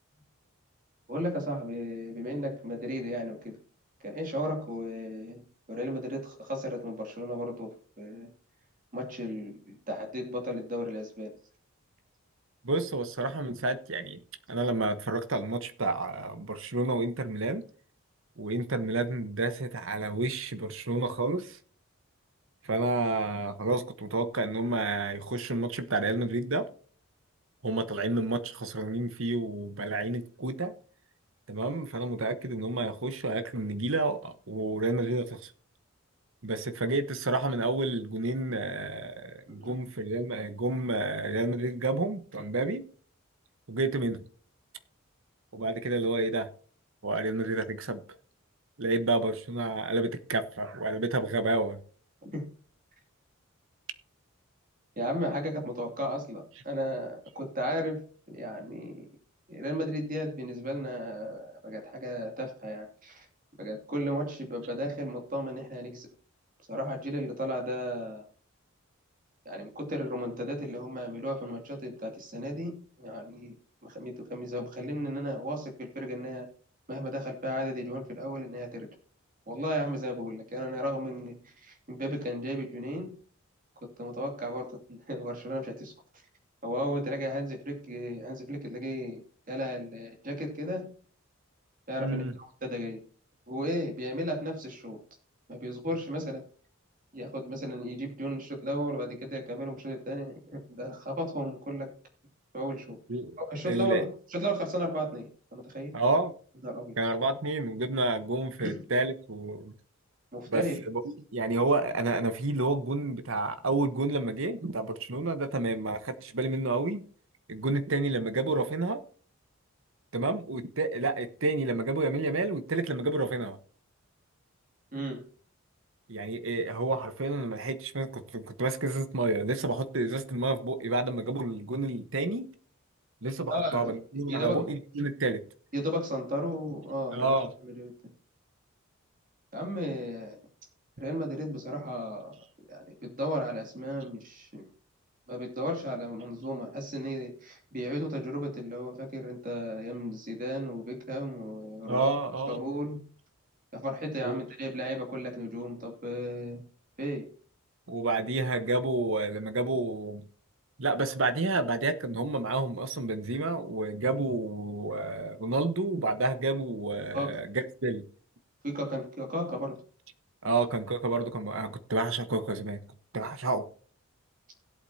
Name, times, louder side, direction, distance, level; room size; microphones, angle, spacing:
voice 1, 1.1-3.6 4.0-8.3 8.9-11.4 39.5-39.8 52.2-52.4 55.0-59.1 59.5-63.3 63.6-66.1 66.7-68.3 69.4-73.5 73.8-76.5 76.9-78.9 79.5-83.1 84.0-85.9 86.6-89.2 89.5-90.9 91.9-93.0 93.5-95.0 95.5-96.4 97.1-101.9 102.5-103.0 103.4-106.0 106.6-107.0 108.6-108.8 110.3-110.7 124.9-125.2 133.5-134.0 134.3-134.6 135.7-137.4 137.6-137.9 139.5-140.4 141.0-142.4 142.7-144.7 145.3-152.1 152.5-153.0 153.7-156.6 157.0-157.3 167.1-167.4 168.6-169.8 170.4-170.5, equal, 40° right, 2.6 m, -35 dB
voice 2, 12.6-14.2 14.5-17.6 18.4-21.6 22.6-26.7 27.6-30.7 31.5-35.5 36.4-42.9 43.7-44.3 45.5-46.5 47.0-48.0 48.8-51.8 92.0-92.3 103.1-103.4 103.7-104.0 105.9-106.3 107.0-109.7 110.5-117.0 117.5-119.0 120.1-123.6 126.1-132.5 133.2-135.4 137.1-137.5 151.9-152.6 154.2-154.4 157.9-160.2 160.8-168.0 170.4-172.8 173.1-173.7, right 2 dB, 65° right, 1.1 m, -30 dB
17.0 x 8.2 x 2.8 m
head